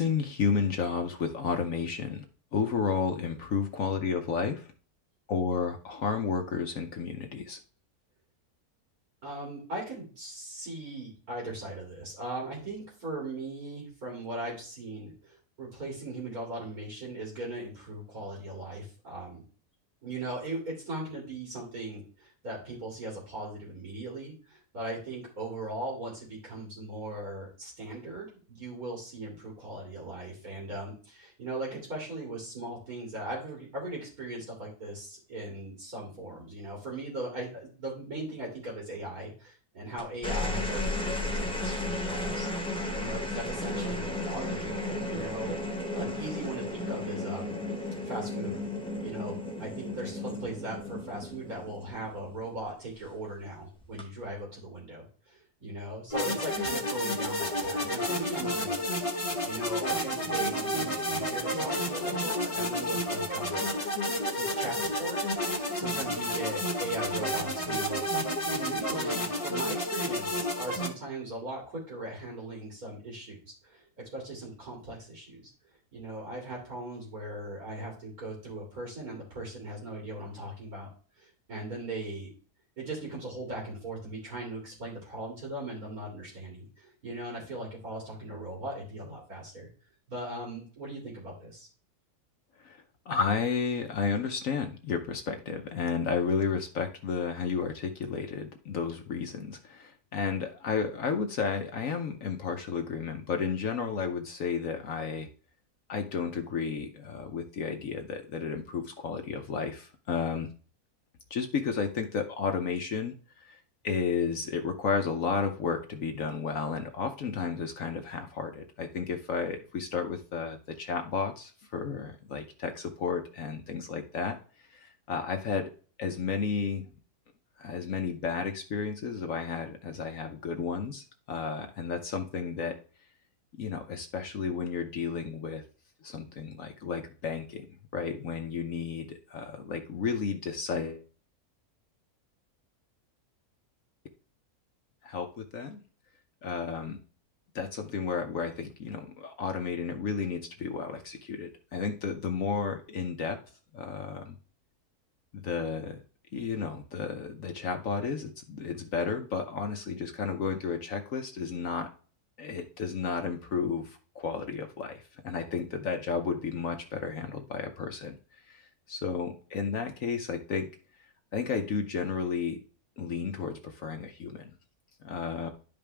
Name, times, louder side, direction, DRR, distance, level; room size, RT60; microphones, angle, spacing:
voice 1, 0.0-2.3 2.5-4.7 5.3-7.6 92.6-105.3 105.9-110.5 111.3-124.4 124.7-125.7 126.0-126.9 127.6-132.8 133.6-135.6 136.0-137.7 137.9-141.0 145.0-145.8 146.4-147.0 147.5-153.4 153.7-154.4 155.3-156.0 156.3-161.9 162.4-168.2 168.5-170.7 171.3-172.6 173.0-174.5 175.0-175.5, left 6 dB, 65° left, 5 dB, 1.1 m, -32 dB
voice 2, 9.2-19.4 20.0-45.6 45.9-48.6 49.0-63.7 64.6-65.2 65.7-68.1 68.5-75.5 75.9-80.9 81.2-82.3 82.8-89.7 90.1-91.7, right 1 dB, 70° right, -4 dB, 3.1 m, -39 dB
sound 1, 40.0-52.6 53.8-54.3, left 1 dB, 5° left, 0.9 m, -34 dB
sound 2, 56.1-70.9, left 1 dB, 25° left, 1.1 m, -31 dB
11.0 x 5.2 x 3.3 m, 0.40 s
omnidirectional pair, 1.6 m